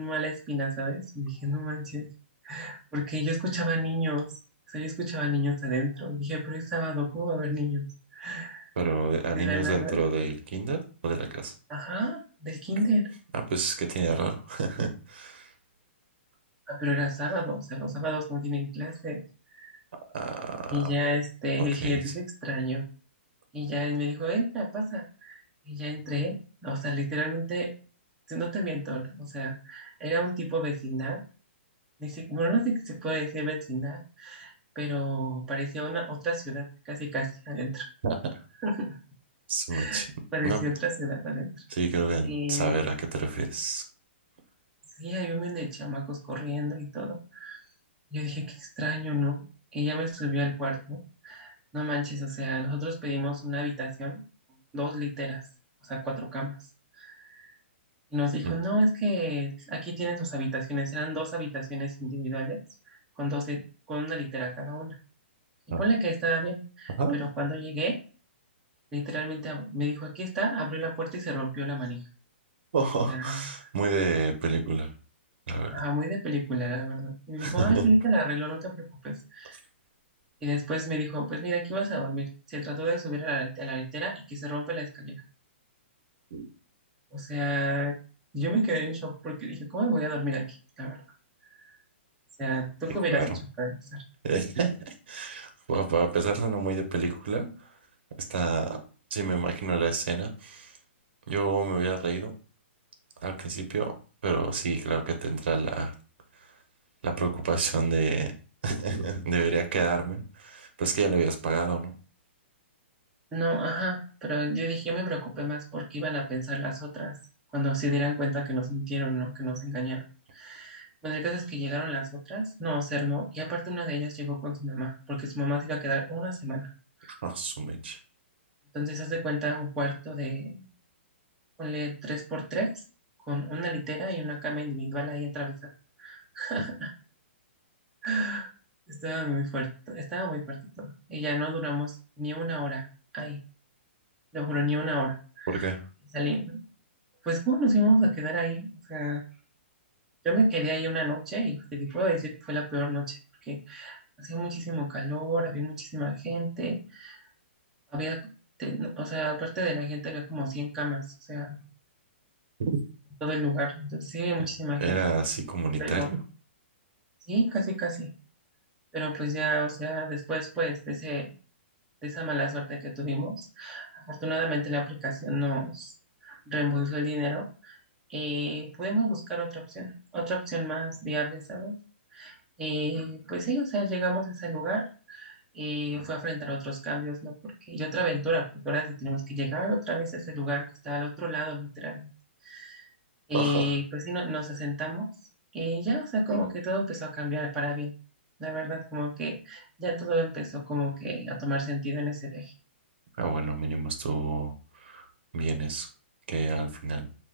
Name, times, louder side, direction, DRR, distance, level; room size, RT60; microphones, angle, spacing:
voice 1, 0.0-2.1 2.4-4.3 4.7-8.7 9.3-10.0 11.7-13.1 16.7-19.2 19.5-19.8 20.7-22.9 23.5-27.7 28.3-31.2 32.0-37.9 38.6-39.0 39.7-40.0 40.3-41.6 42.2-42.8 45.0-47.6 48.1-49.4 49.7-54.2 54.7-55.4 55.8-56.6 57.0-57.5 58.1-62.6 62.9-63.6 63.9-65.0 65.7-68.0 68.9-72.0 73.0-73.7 75.7-79.6 80.4-85.2 87.1-88.0 88.3-90.5 90.8-91.0 91.6-91.7 92.4-93.2 93.6-94.0 113.3-117.2 117.5-120.0 120.3-126.7 127.0-127.1 128.7-130.6 131.6-132.8 133.2-135.7 136.0-136.9 138.0-138.5 138.9-142.9 143.1-143.4 144.3-145.7 146.1-146.6 147.2-149.2 150.2-157.2 157.9-158.2 158.6-161.6 163.2-165.0 165.8-166.1 167.3-168.1 168.9-171.3 172.0-175.9 176.2-177.8 178.1-181.8 182.1-192.1 192.4-192.9 193.3-195.1 195.5-197.9 198.4-202.5, right 1 dB, 5° right, -3 dB, 0.4 m, -30 dB
voice 2, 8.8-11.5 13.3-15.5 20.1-20.9 21.6-22.0 38.0-38.4 39.5-40.1 40.4-40.6 41.7-43.8 58.4-58.6 65.7-65.8 67.0-67.2 72.7-74.9 75.5-75.7 77.4-77.8 86.3-86.4 93.1-93.3 94.2-97.7 98.3-98.8 99.1-100.7 101.3-102.3 103.2-104.0 104.2-105.9 107.0-108.3 108.6-111.9 127.2-128.0 145.5-145.8 162.6-162.8 164.8-166.2 193.3-193.7 203.2-204.5 204.8-205.1 205.3-205.9 206.3-207.1, right 4 dB, 55° right, 6 dB, 0.6 m, -29 dB
2.2 x 2.2 x 3.4 m, 0.37 s
hypercardioid pair, 175°, 7 cm